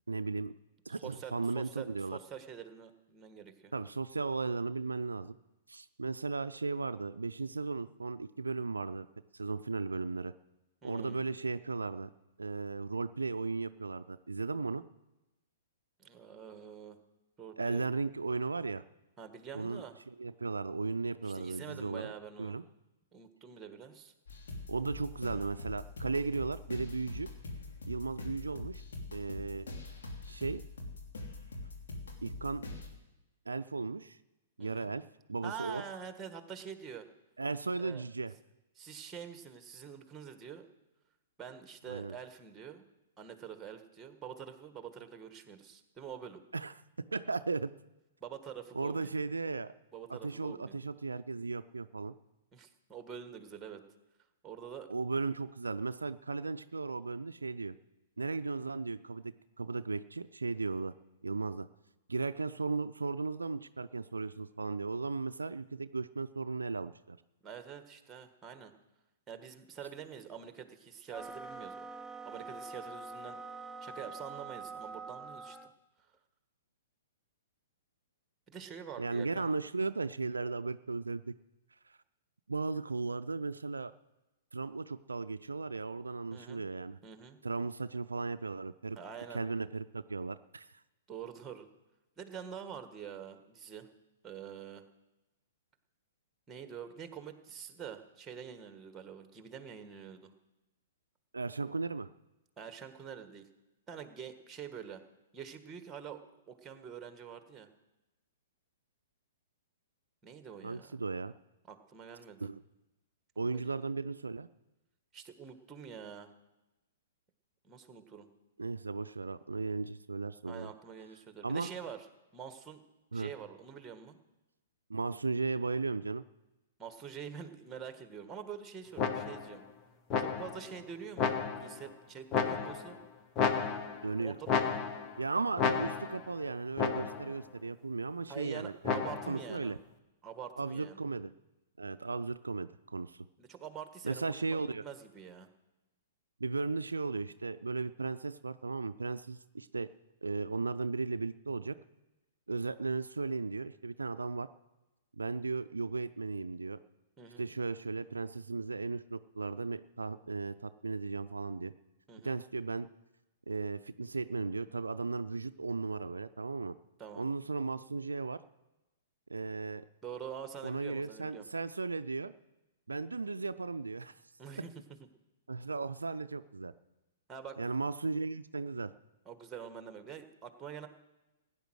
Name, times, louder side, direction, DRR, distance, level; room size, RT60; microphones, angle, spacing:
voice 1, 0.1-0.5 0.9-2.2 3.7-5.4 5.7-9.1 9.3-10.3 10.8-12.1 12.4-14.8 17.6-18.8 19.5-22.1 22.4-22.6 24.7-27.3 27.9-28.8 29.1-29.7 30.3-30.6 32.2-32.6 33.5-34.2 34.6-35.8 37.4-38.3 41.9-42.2 46.5-47.7 48.7-49.7 50.1-52.1 54.9-57.8 58.2-60.9 61.2-61.7 62.1-67.2 79.0-81.3 82.5-83.9 84.5-87.0 87.4-89.0 89.3-90.8 101.3-102.1 110.6-111.3 112.4-112.6 113.4-114.5 118.6-120.7 121.4-121.7 123.1-123.3 124.9-126.2 134.0-134.4 135.2-139.8 140.6-141.3 141.8-143.3 144.0-144.8 146.4-149.9 150.2-151.8 152.5-154.5 155.2-156.8 157.4-161.7 162.2-162.9 163.5-166.7 167.2-168.4 169.3-169.8 170.6-172.3 172.9-174.1 175.5-176.7 177.6-178.9, right 3 dB, 85° right, 12 dB, 0.4 m, -36 dB
voice 2, 1.0-3.7 10.8-11.2 16.0-17.0 17.4-17.9 19.2-19.9 21.2-22.6 23.1-24.1 34.6-34.9 35.4-37.0 37.8-38.0 38.8-40.7 41.4-42.9 43.2-46.4 48.2-49.1 49.9-50.7 52.5-53.8 54.4-54.9 67.4-68.7 69.3-71.9 72.3-73.4 73.8-75.7 78.5-79.5 86.3-86.7 87.0-87.4 89.0-89.4 91.1-91.7 92.2-93.9 94.2-94.8 96.5-100.3 102.6-103.5 103.9-105.0 105.3-106.2 106.5-107.7 110.2-111.0 111.7-112.5 113.4-113.7 115.1-116.3 117.6-118.3 120.5-122.1 122.3-122.8 123.1-124.2 126.8-129.6 130.2-133.0 134.2-134.5 138.3-139.8 140.2-141.0 143.4-145.5 157.2-157.5 162.1-162.4 167.0-167.3 170.0-171.5 174.4-174.7 177.3-177.6 179.3-180.9, right 7 dB, 15° right, 8 dB, 1.6 m, -46 dB
sound 1, 24.3-32.9, left 2 dB, 70° left, 3.0 m, -43 dB
sound 2, 71.1-75.7, right 3 dB, 5° left, 0.9 m, -45 dB
sound 3, 129.0-129.6 130.1-130.7 131.2-131.8 132.3-133.0 133.4-134.1 134.5-135.2 135.6-136.3 136.8-137.4 138.8-139.5, left 6 dB, 30° left, 1.3 m, -32 dB
16.5 x 9.9 x 6.4 m, 1.0 s
figure-of-eight pair, 115°, 0 cm